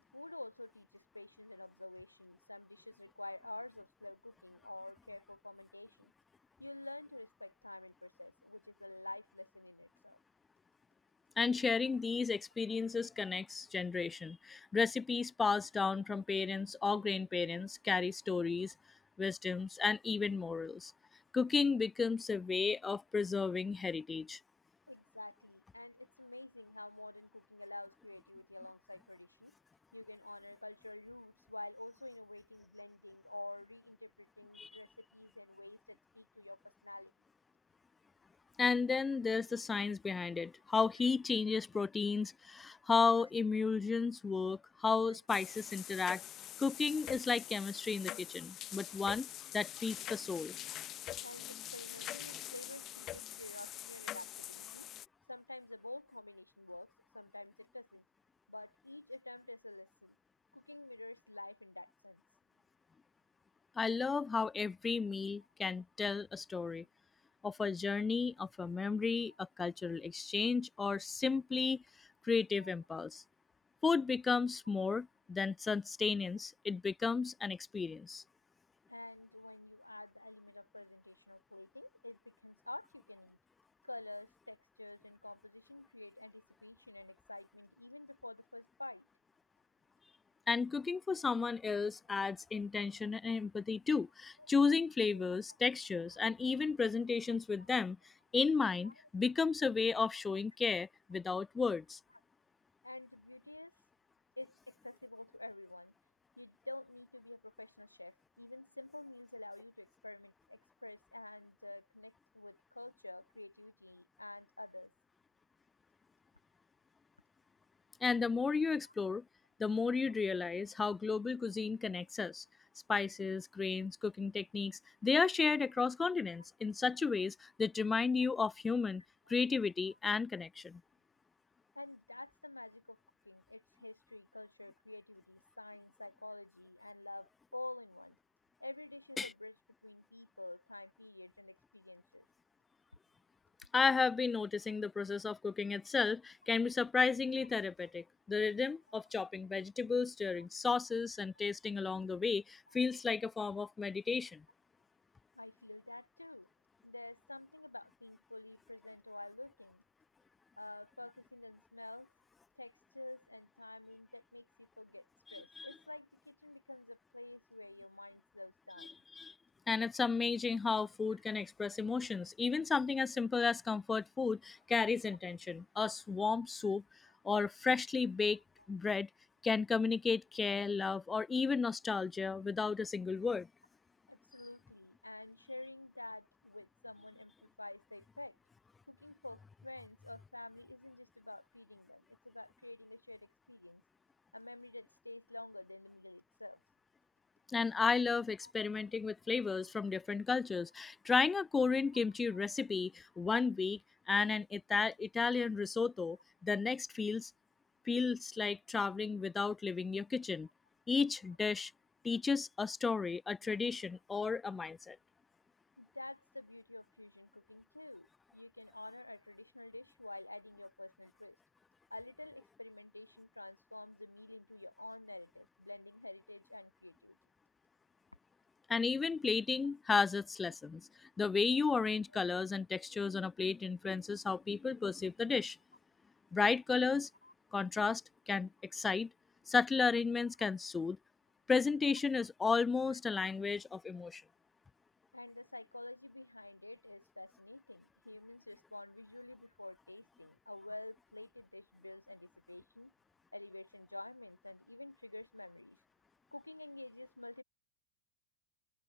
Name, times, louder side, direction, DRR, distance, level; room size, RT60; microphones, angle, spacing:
voice 1, 0.0-6.1 6.6-10.2 11.9-12.0 24.9-29.5 29.9-37.1 39.5-39.6 43.2-43.3 45.1-45.2 51.2-54.9 55.3-58.0 58.5-60.2 60.5-62.2 64.9-65.0 72.6-72.7 78.9-83.4 83.8-89.1 94.4-94.5 95.1-95.3 97.6-97.7 98.8-98.9 100.3-100.4 102.8-103.7 104.4-105.9 106.4-114.9 131.8-133.0 133.2-138.2 138.6-139.6 139.8-142.2 152.7-152.8 155.4-156.5 156.8-159.8 160.6-162.1 162.6-168.9 176.6-176.7 184.1-188.4 188.9-193.8 194.3-196.6 198.4-198.5 201.9-202.0 215.8-218.1 218.3-221.4 221.9-227.2 231.9-232.0 237.2-237.3 242.9-243.3 245.1-252.9 253.3-255.8 256.3-257.4, left 2 dB, 85° left, 5.3 m, -49 dB
voice 2, 11.4-18.7 19.2-20.9 21.3-24.4 34.6-34.7 38.6-46.2 46.6-49.3 49.5-50.5 63.8-66.8 67.4-71.8 72.2-73.2 73.8-78.2 90.5-98.0 98.3-102.0 118.0-119.2 119.6-122.4 122.9-129.0 129.3-130.8 139.2-139.3 143.7-154.4 165.6-165.7 168.8-169.3 169.7-176.8 177.2-178.4 178.7-179.1 179.4-183.5 197.5-203.8 204.1-206.2 206.4-207.3 207.9-210.5 210.9-211.7 212.0-215.0 228.7-235.6 236.3-237.1 237.5-238.0 238.3-239.1 239.5-241.0 241.5-244.2, left 5 dB, 15° left, 0.9 m, -33 dB
sound 1, 45.3-55.1, left 13 dB, 35° left, 7.1 m, -45 dB
open air
figure-of-eight pair, 90°, 0 cm